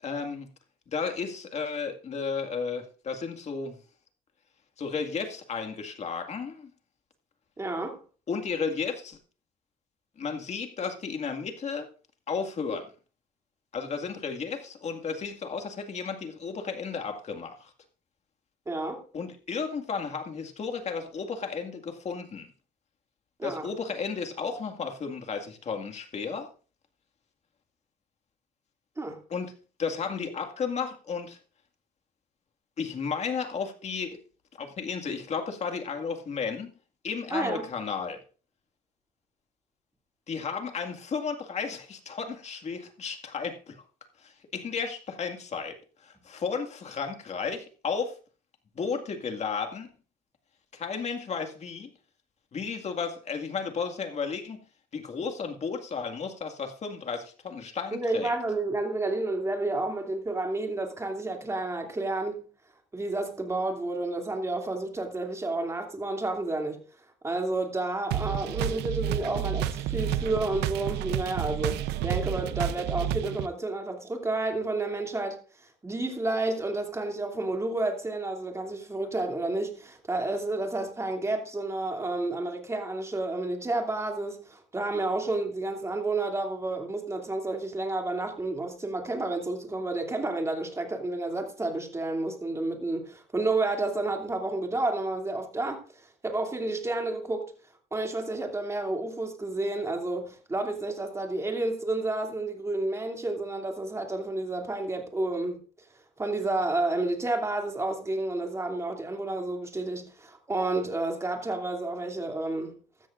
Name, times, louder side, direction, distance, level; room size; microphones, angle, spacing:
voice 1, 0.0-0.5 0.9-3.8 4.8-6.7 8.3-9.2 10.2-11.9 12.3-12.9 13.7-17.7 19.1-22.5 23.4-26.5 29.3-29.5 29.8-31.4 32.8-34.2 34.6-36.7 37.0-38.2 40.3-43.8 44.2-48.2 48.8-49.9 50.7-51.9 52.5-54.6 54.9-58.3, left 5 dB, 40° left, 2.1 m, -33 dB
voice 2, 7.6-8.0 18.7-19.0 23.4-23.6 29.0-29.2 37.3-37.7 57.9-62.5 62.9-66.8 67.2-75.4 75.8-95.8 96.2-97.5 97.9-105.6 106.2-112.8, right 2 dB, 15° right, 2.8 m, -30 dB
sound 1, 68.1-73.5, right 10 dB, 85° right, 0.7 m, -30 dB
15.5 x 13.0 x 2.6 m
cardioid pair, 110°, 17 cm